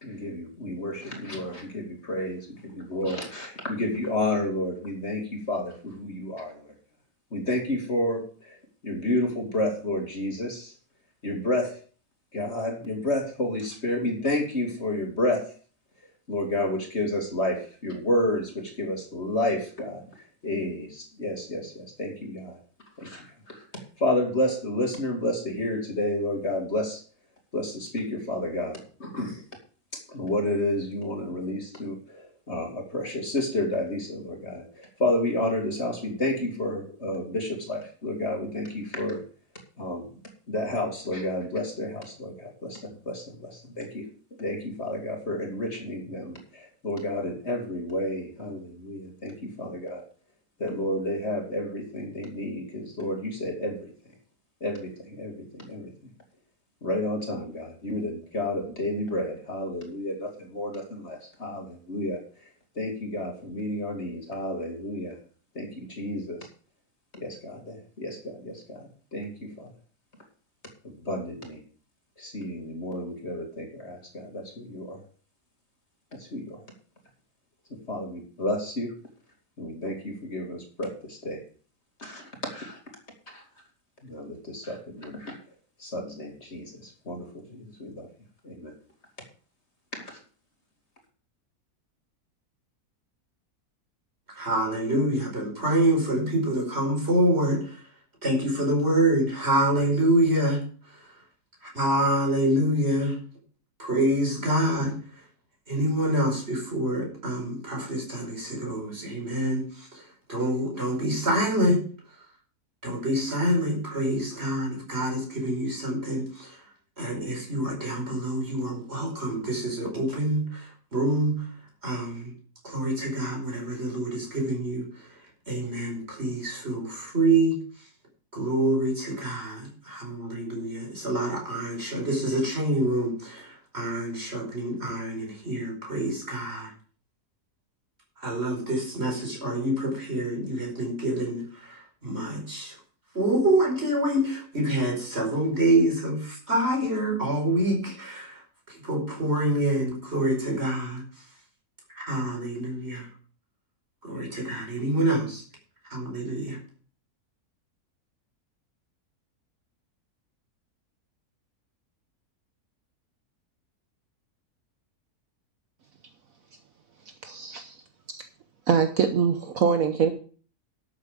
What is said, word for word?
We give you, we worship you, Lord. We give you praise. We give you glory. We give you honor, Lord. We thank you, Father, for who you are, Lord. We thank you for your beautiful breath, Lord Jesus. Your breath, God. Your breath, Holy Spirit. We thank you for your breath, Lord God, which gives us life. Your words, which give us life, God. Yes, yes, yes. Thank you, God. Thank you, God. Father, bless the listener. Bless the hearer today, Lord God. Bless, bless the speaker, Father God. What it is you want to release through uh, a precious sister, Dilisa, Lord God. Father, we honor this house. We thank you for uh, Bishop's life, Lord God. We thank you for um, that house, Lord God. Bless their house, Lord God. Bless them, bless them, bless them. Thank you. Thank you, Father God, for enriching them, Lord God, in every way. Hallelujah. Thank you, Father God, that, Lord, they have everything they need because, Lord, you said everything, everything, everything, everything. Right on time, God. You're the God of daily bread. Hallelujah. Nothing more, nothing less. Hallelujah. Thank you, God, for meeting our needs. Hallelujah. Thank you, Jesus. Yes, God. Yes, God. Yes, God. Thank you, Father. Abundantly, exceedingly, more than we could ever think or ask, God. That's who you are. That's who you are. So, Father, we bless you, and we thank you for giving us breath this day. Now lift us up in your Son's name, Jesus. Wonderful Jesus, we love you. Amen. Hallelujah. I've been praying for the people to come forward. Thank you for the word. Hallelujah. Hallelujah. Praise God. Anyone else before um, Prophetess Dilisa goes? Amen. Don't, don't be silent. Don't be silent. Praise God. If God is giving you something, and if you are down below, you are welcome. This is an open room. Um, glory to God. Whatever the Lord is giving you, amen. Please feel free. Glory to God. Hallelujah. It's a lot of iron sharp. This is a training room. Iron sharpening iron in here. Praise God. I love this message. Are you prepared? You have been given much. Ooh, I can't wait. We've had several days of fire all week. People pouring in. Glory to God. Hallelujah. Glory to God. Anyone else? Hallelujah. Uh, good morning. Can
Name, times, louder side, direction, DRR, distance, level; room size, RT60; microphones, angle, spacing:
voice 1, 0.0-6.7 7.3-8.6 8.8-10.7 11.2-11.7 12.3-15.4 16.3-20.0 20.4-22.6 23.0-27.0 27.5-29.4 29.9-39.2 39.8-40.1 40.5-44.0 44.4-50.0 50.6-53.9 54.6-55.9 56.8-62.2 62.8-65.2 65.5-66.4 67.2-69.7 70.8-71.6 72.2-75.0 76.1-76.6 77.9-78.9 79.6-81.4 82.0-82.8 83.3-83.4 84.0-85.4 85.8-88.1 88.4-88.7 90.0-90.2, left 1 dB, 45° left, 1 dB, 2.9 m, -30 dB
voice 2, 94.3-97.8 98.2-100.6 101.0-101.1 101.6-103.2 103.8-105.2 105.7-111.8 112.8-116.6 117.0-121.5 121.8-122.3 122.6-125.2 125.5-127.6 128.3-136.7 138.2-142.8 143.1-151.0 152.0-153.1 154.0-155.4 155.9-156.6, right 1 dB, 40° right, 1 dB, 5.3 m, -26 dB
voice 3, 167.2-167.8 168.1-168.2 168.7-170.1, right 6 dB, 65° right, 7 dB, 1.3 m, -23 dB
12.5 x 8.3 x 5.1 m, 0.41 s
omnidirectional pair, 1.6 m